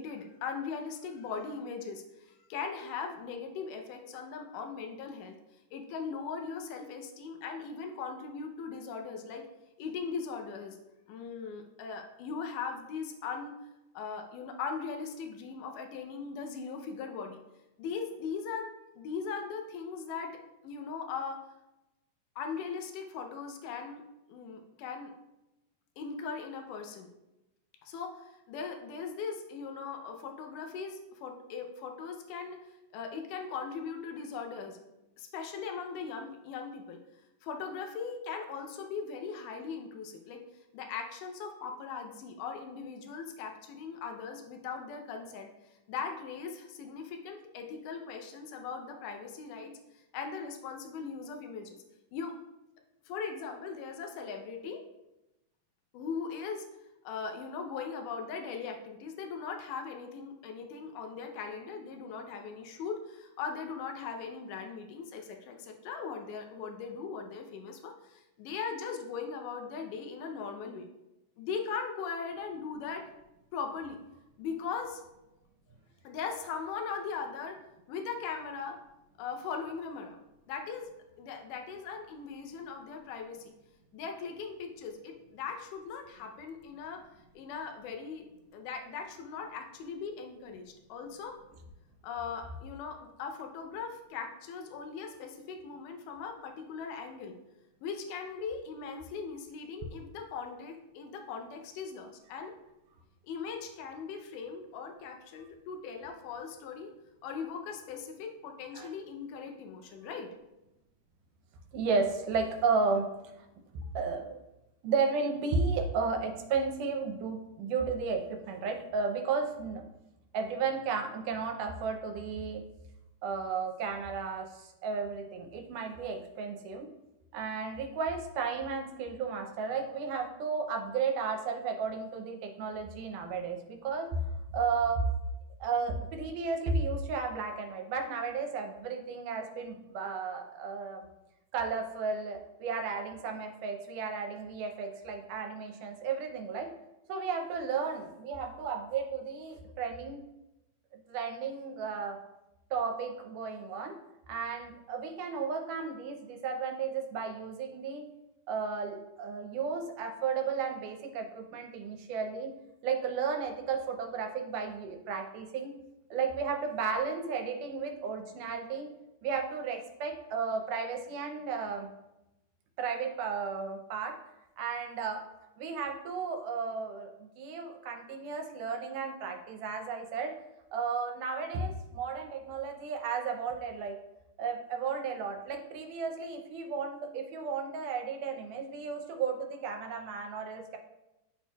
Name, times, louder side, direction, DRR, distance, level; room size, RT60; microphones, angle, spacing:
voice 1, 0.0-5.4 5.7-9.4 9.8-10.8 11.1-13.5 13.9-17.4 17.8-21.4 22.4-24.0 24.3-25.1 26.0-27.1 27.8-32.7 32.9-34.8 35.2-37.0 37.4-40.4 40.7-45.5 45.9-51.8 52.1-52.3 53.1-54.8 55.9-56.7 57.0-70.9 71.4-73.0 73.5-74.0 74.4-75.0 76.0-77.6 77.9-78.8 79.2-80.2 80.5-80.9 81.2-83.5 83.9-87.1 87.3-88.2 88.5-91.4 92.0-97.4 97.8-102.5 103.2-106.9 107.2-110.3, left 5 dB, 80° left, 3 dB, 2.2 m, -39 dB
voice 2, 111.7-113.5 113.9-114.4 114.8-119.8 120.3-122.6 123.2-126.9 127.3-134.2 134.5-135.1 135.6-141.1 141.5-146.7 147.1-150.2 150.9-152.2 152.7-154.0 154.3-158.1 158.5-162.5 162.8-165.7 166.1-168.9 169.2-171.9 172.8-174.2 174.6-175.2 175.6-180.4 180.7-184.0 184.4-190.8, right 5 dB, 80° right, 4 dB, 2.2 m, -33 dB
10.5 x 4.3 x 2.3 m, 0.92 s
omnidirectional pair, 3.8 m